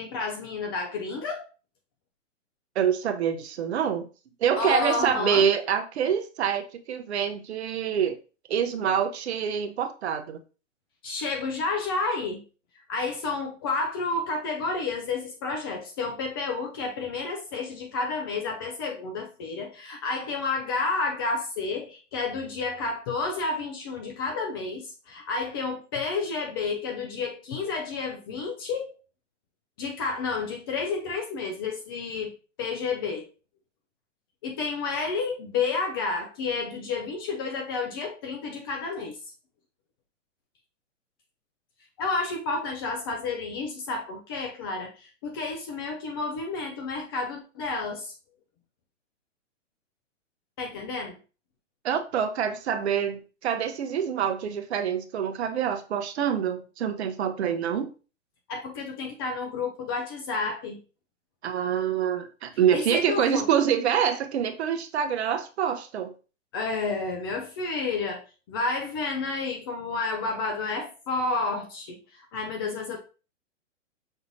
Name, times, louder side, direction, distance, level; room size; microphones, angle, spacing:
voice 1, 0.0-1.4 4.6-5.4 11.0-12.4 12.9-29.0 29.8-32.3 32.6-33.2 34.4-39.2 42.0-48.1 50.6-51.2 58.5-60.8 62.7-63.5 66.5-68.2 68.5-73.0, left 4 dB, 20° left, 0.3 m, -30 dB
voice 2, 2.8-4.1 4.4-6.6 6.9-8.2 8.5-10.4 51.8-57.9 61.4-66.1, right 8 dB, 60° right, 0.7 m, -26 dB
5.5 x 2.5 x 2.9 m
hypercardioid pair, 120°, 37 cm